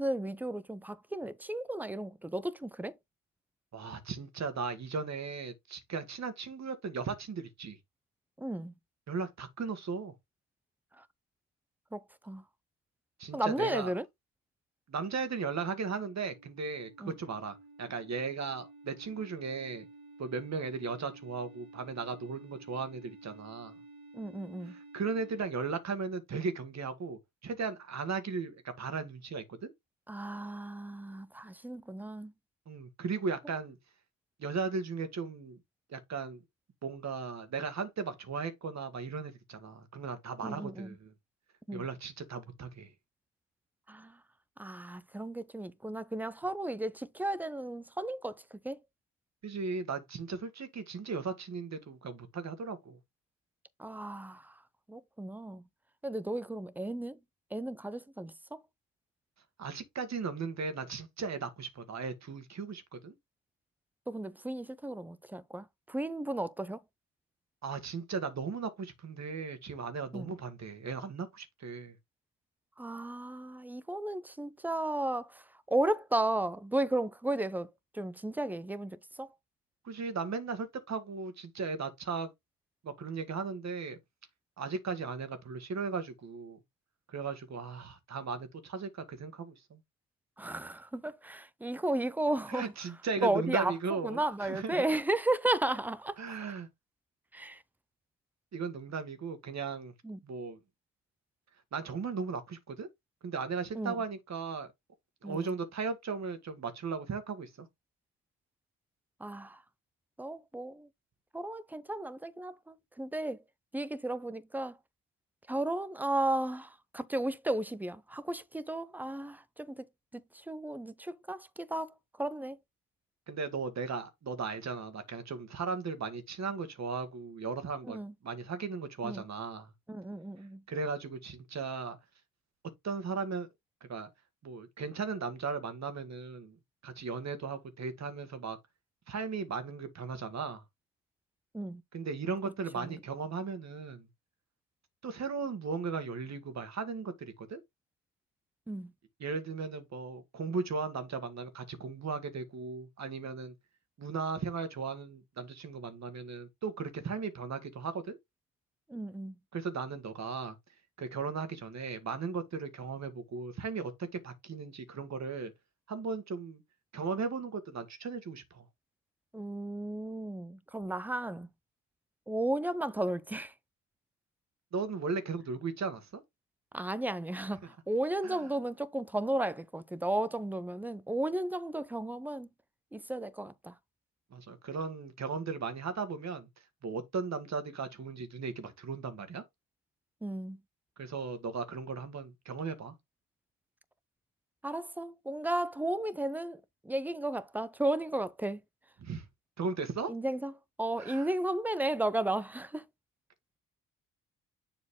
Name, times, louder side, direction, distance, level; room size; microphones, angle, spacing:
voice 1, 0.0-2.9 8.4-8.7 11.0-11.1 11.9-12.4 13.3-14.0 17.0-17.1 24.1-24.8 30.1-32.3 40.4-41.0 41.7-41.9 43.9-44.2 44.6-48.8 53.8-54.5 54.9-55.6 56.0-57.2 57.5-58.6 64.1-66.8 70.1-70.3 72.8-79.3 90.4-92.7 93.2-93.7 94.0-96.2 97.3-97.6 100.0-100.2 103.8-103.9 105.2-105.5 109.2-109.6 110.2-110.9 111.3-113.4 113.7-114.8 115.5-119.8 120.1-122.6 127.9-128.1 129.0-129.2 129.9-130.6 141.5-141.8 142.7-143.0 148.7-148.9 158.9-159.3 169.3-171.5 172.3-173.5 176.7-182.5 182.9-183.7 190.2-190.6 194.6-196.6 196.8-198.6 200.1-200.5 200.8-202.8, right 1 dB, 5° right, 0.7 m, -34 dB
voice 2, 3.7-7.8 9.1-10.1 13.2-13.9 14.9-19.9 20.2-23.7 24.6-29.7 32.7-33.8 34.4-35.6 35.9-36.4 36.8-41.1 41.7-42.9 49.4-53.0 59.6-63.2 67.6-72.0 79.8-82.3 82.8-84.0 84.6-86.6 87.1-89.8 92.5-94.8 96.2-96.7 98.5-99.9 100.2-100.6 101.7-102.9 103.2-104.7 105.2-107.7 123.3-129.7 130.7-132.0 132.8-133.5 133.9-134.1 134.4-136.6 136.8-138.6 139.1-140.6 141.9-144.1 145.0-147.6 149.2-153.5 154.0-158.2 159.5-160.6 161.0-165.5 165.9-166.6 166.9-168.7 174.7-176.2 178.2-178.4 184.3-186.5 186.8-189.4 191.0-192.9 199.0-199.2 199.6-200.1 201.0-201.3, right 5 dB, 45° right, 1.8 m, -37 dB
sound 1, 15.2-25.4, right 2 dB, 70° right, 2.4 m, -53 dB
7.3 x 3.8 x 3.8 m
hypercardioid pair, 60°, 37 cm